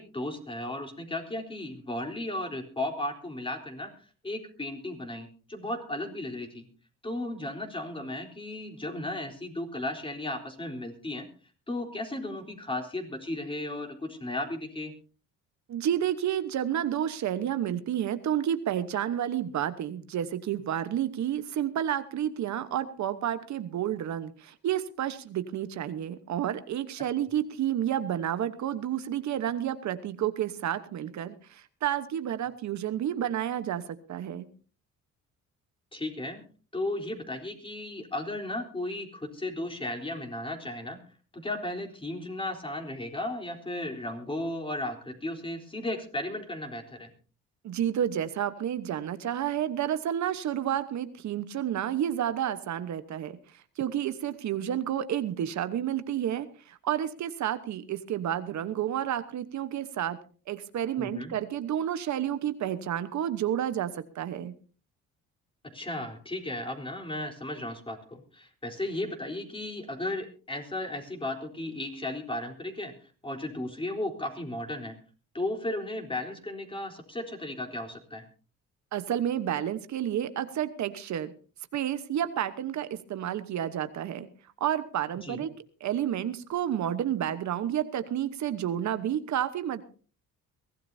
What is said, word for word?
एक दोस्त है और उसने क्या किया कि वॉर्ली और पॉप आर्ट को मिलाकर ना एक पेंटिंग बनाई जो बहुत अलग भी लग रही थी। तो जानना चाहूंगा मैं कि जब ना ऐसी दो कला शैलियां आपस में मिलती हैं तो कैसे दोनों की खासियत बची रहे और कुछ नया भी दिखे। जी देखिए, जब ना दो शैलियां मिलती हैं तो उनकी पहचान वाली बातें जैसे कि वारली की सिंपल आकृतियां और पॉप आर्ट के बोल्ड रंग ये स्पष्ट दिखनी चाहिए। और एक शैली की थीम या बनावट को दूसरी के रंग या प्रतीकों के साथ मिलकर ताजगी भरा फ्यूजन भी बनाया जा सकता है। ठीक है, तो ये बताइए कि अगर ना कोई खुद से दो शैलियां मिलाना चाहे ना तो क्या पहले थीम चुनना आसान रहेगा या फिर रंगों और आकृतियों से सीधे एक्सपेरिमेंट करना बेहतर है। जी, तो जैसा आपने जानना चाहा है, दरअसल ना शुरुआत में थीम चुनना ये ज़्यादा आसान रहता है, क्योंकि इससे फ्यूजन को एक दिशा भी मिलती है। और इसके साथ ही इसके बाद रंगों और आकृतियों के साथ एक्सपेरिमेंट हम्म। करके दोनों शैलियों की पहचान को जोड़ा जा सकता है। अच्छा, ठीक है, अब ना मैं समझ रहा हूँ इस बात को। वैसे ये बताइए कि अगर ऐसा ऐसी बात हो कि एक शैली पारंपरिक है और जो दूसरी है वो काफ़ी मॉडर्न है, तो फिर उन्हें बैलेंस करने का सबसे अच्छा तरीका क्या हो सकता है? असल में बैलेंस के लिए अक्सर टेक्सचर, स्पेस या पैटर्न का इस्तेमाल किया जाता है। और जी। पारंपरिक एलिमेंट्स को मॉडर्न बैकग्राउंड या तकनीक से जोड़ना भी काफी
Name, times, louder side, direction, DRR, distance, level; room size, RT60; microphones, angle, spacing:
voice 1, 0.0-6.7 7.0-11.3 11.7-14.9 35.9-36.4 36.7-41.0 41.3-47.1 61.0-61.3 65.7-72.9 73.2-75.0 75.3-78.2 85.2-85.4, left 1 dB, 15° left, 2 dB, 3.8 m, -35 dB
voice 2, 15.7-33.8 34.1-34.5 47.6-53.4 53.8-60.2 60.5-64.5 78.9-81.3 81.7-84.3 84.6-85.5 85.8-89.8, right 10 dB, 70° right, 11 dB, 1.1 m, -30 dB
23.0 x 16.0 x 2.7 m, 0.39 s
cardioid pair, 90°, 30 cm